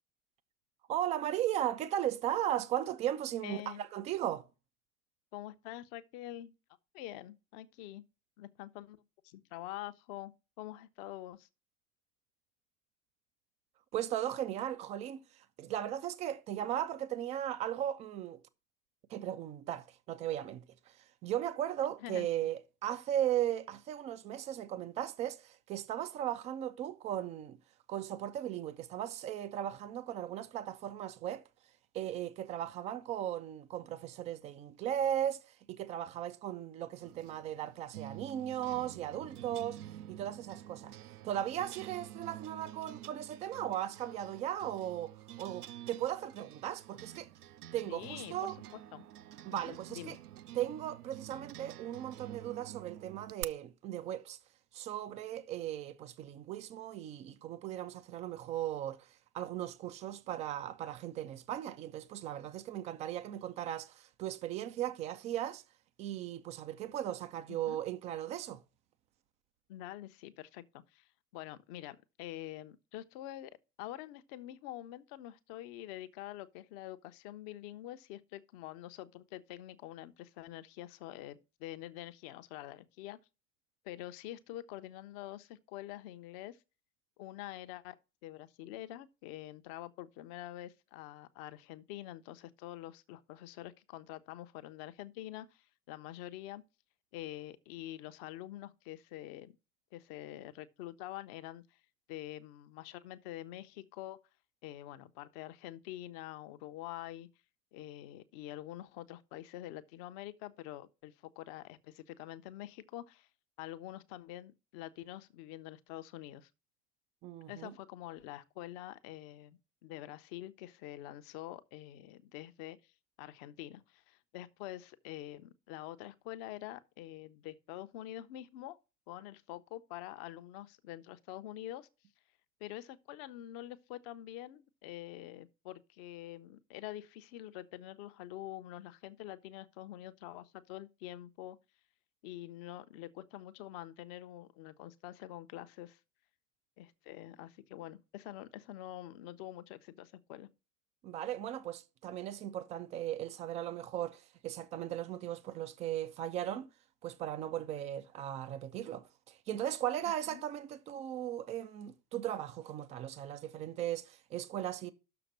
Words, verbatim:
Hola María, ¿qué tal estás? ¿Cuánto tiempo sin Eh, hablar contigo? ¿Cómo estás, Raquel? Todo bien, aquí, descansando un poco sin trabajo. ¿Cómo has estado vos? Pues todo genial, Jolín. La verdad es que te llamaba porque tenía algo mm, que preguntarte, no te voy a mentir. Yo me acuerdo que hace, hace unos meses me comentaste que estabas trabajando tú con, con soporte bilingüe, que estabas eh, trabajando con algunas plataformas web eh, eh, que trabajaban con, con profesores de inglés y que trabajabais con lo que es el tema de dar clase a niños y adultos y todas esas cosas. ¿Todavía sigues relacionada con, con ese tema o has cambiado ya? O, o te puedo hacer preguntas, porque es que tengo Sí, por justo. supuesto. Vale, pues es Dime. que tengo precisamente un montón de dudas sobre el tema de, de webs, sobre eh, pues bilingüismo y, y cómo pudiéramos hacer a lo mejor algunos cursos para, para gente en España. Y entonces, pues la verdad es que me encantaría que me contaras tu experiencia, qué hacías y pues a ver qué puedo sacar yo Ujú. en claro de eso. Dale, sí, perfecto. Bueno, mira, eh, yo estuve, ahora en este mismo momento no estoy dedicada a lo que es la educación bilingüe, sí estoy como dando soporte técnico a una empresa de energía, so- eh, de, de energía, no solar de energía, pero sí estuve coordinando dos escuelas de inglés. Una era de brasilera, que entraba por primera vez a, a Argentina, entonces todos los, los profesores que contratamos fueron de Argentina, la mayoría, eh, y los alumnos que se, que se reclutaban eran de, mayormente de México, eh, bueno, parte de Argentina, Uruguay, eh, y algunos otros países de Latinoamérica, pero el foco era específicamente en México, algunos también latinos viviendo en Estados Unidos. Esa Ujú. fue como la escuela eh, de Brasil que se lanzó eh, desde Argentina. Después, eh, la otra escuela era eh, de Estados Unidos mismo, con el foco para alumnos dentro de Estados Unidos, pero esa escuela no le fue tan bien eh, porque era difícil retener los alumnos, la gente latina en Estados Unidos trabaja todo el tiempo y no le cuesta mucho mantener un- una constancia con clases, este, así que bueno, esa no, esa no, no tuvo mucho éxito esa escuela. Vale, bueno, pues también es importante el saber a lo mejor exactamente los motivos por los que fallaron, pues para no volver a repetirlo. Y entonces, ¿cuál era Ujú. exactamente tu, em, tu trabajo como tal? O sea, las diferentes escuelas y...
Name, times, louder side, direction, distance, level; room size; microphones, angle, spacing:
voice 1, 0.9-4.5 13.9-18.4 19.1-27.6 27.9-31.4 31.9-39.8 40.1-41.0 41.2-47.3 47.7-48.6 49.4-50.2 50.5-54.4 54.7-65.6 66.0-68.6 117.2-117.7 151.0-156.7 157.0-164.9, right 11 dB, 15° right, 0.3 m, -37 dB
voice 2, 3.4-3.8 5.3-6.5 6.9-8.0 8.4-10.3 10.6-11.5 22.0-22.3 47.9-49.0 49.7-50.2 67.5-67.8 69.7-73.5 73.8-83.2 83.8-86.6 87.2-88.0 88.2-96.6 97.1-99.6 99.9-101.8 102.1-104.2 104.6-107.3 107.7-113.3 113.6-116.5 117.5-122.8 123.2-128.8 129.1-131.9 132.6-141.6 142.2-146.0 146.8-150.5 160.3-160.4, left 14 dB, 40° left, 0.8 m, -46 dB
sound 1, 37.0-53.4, right 13 dB, 75° right, 0.5 m, -49 dB
6.4 x 5.9 x 6.2 m
figure-of-eight pair, 75°, 46 cm